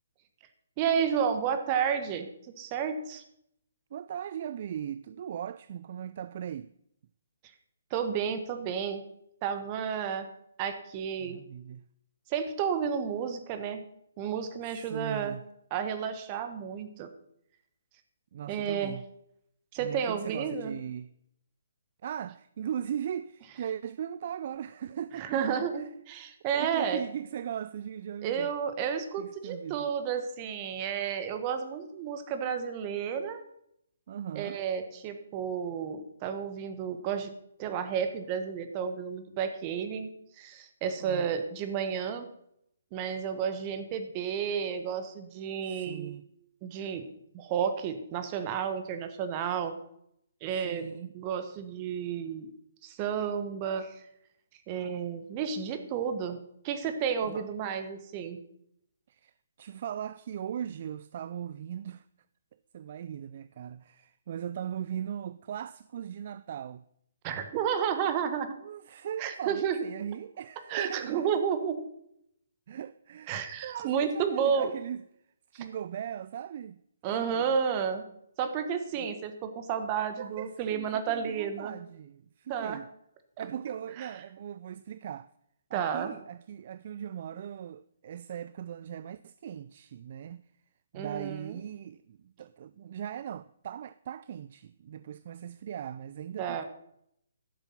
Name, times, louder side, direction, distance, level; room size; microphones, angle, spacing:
voice 1, 0.8-3.2 7.9-9.0 9.4-10.3 10.6-11.4 12.3-13.8 14.2-15.4 15.7-17.1 18.5-19.0 19.7-20.8 25.1-27.0 28.2-33.4 34.3-37.3 37.6-42.3 42.9-46.1 46.6-47.0 47.3-49.8 50.4-50.9 51.1-52.5 52.8-54.1 54.7-56.4 56.6-58.4 67.2-68.6 69.2-69.8 70.7-71.8 73.3-74.7 75.5-75.6 77.0-78.0 78.4-81.7 82.5-82.8 83.4-83.5 84.0-84.1 85.7-86.1 90.9-91.6 96.4-96.6, right 7 dB, 30° right, 1.3 m, -31 dB
voice 2, 3.9-6.7 11.2-11.8 14.7-15.4 18.3-19.0 19.8-21.1 22.0-25.4 26.5-28.5 29.2-29.9 34.1-34.6 41.0-41.3 45.6-46.3 50.5-51.1 57.2-57.5 59.1-62.1 62.7-66.8 68.6-71.3 72.7-73.4 73.6-75.0 75.5-76.8 77.2-77.4 79.0-79.1 80.2-82.9 83.4-85.3 85.7-90.4 90.9-96.6, right 9 dB, 50° right, 0.3 m, -39 dB
12.0 x 7.0 x 5.8 m
figure-of-eight pair, 140°, 0 cm